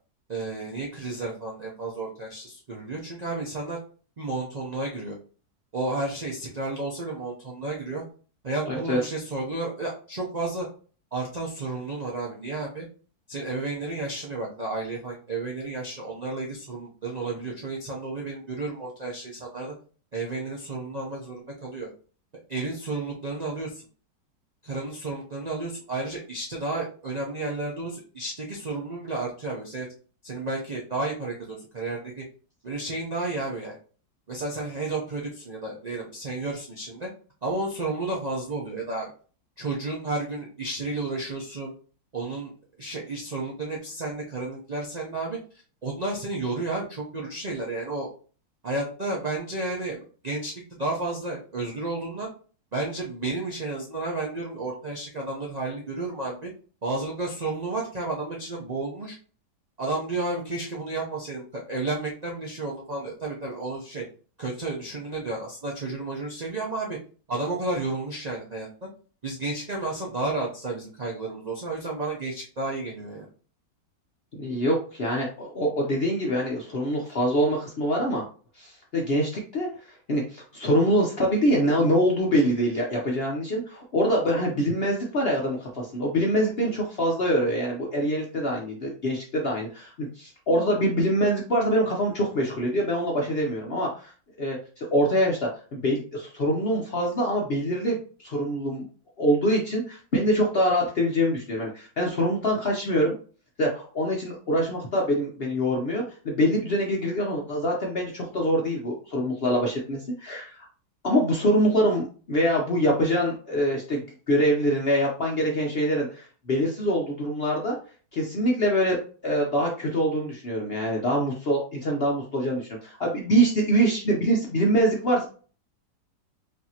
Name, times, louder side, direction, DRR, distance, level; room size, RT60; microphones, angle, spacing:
voice 1, 0.3-3.8 4.2-5.2 5.7-8.0 8.4-10.7 11.1-12.9 13.3-19.7 20.1-21.9 22.5-23.8 24.6-29.9 30.2-32.2 32.6-33.8 34.3-37.1 37.4-39.1 39.6-41.7 42.1-42.5 42.8-45.4 45.8-48.1 48.6-52.3 52.7-56.5 56.8-59.2 59.8-64.0 64.4-67.0 67.3-68.9 69.2-73.3, right 2 dB, 75° right, -3 dB, 0.3 m, -32 dB
voice 2, 8.7-9.0 74.3-78.3 78.6-94.1 94.4-98.8 99.2-103.1 103.6-110.7 111.0-117.8 118.1-125.3, equal, 60° left, -1 dB, 0.6 m, -25 dB
5.1 x 2.7 x 2.8 m, 0.40 s
omnidirectional pair, 1.9 m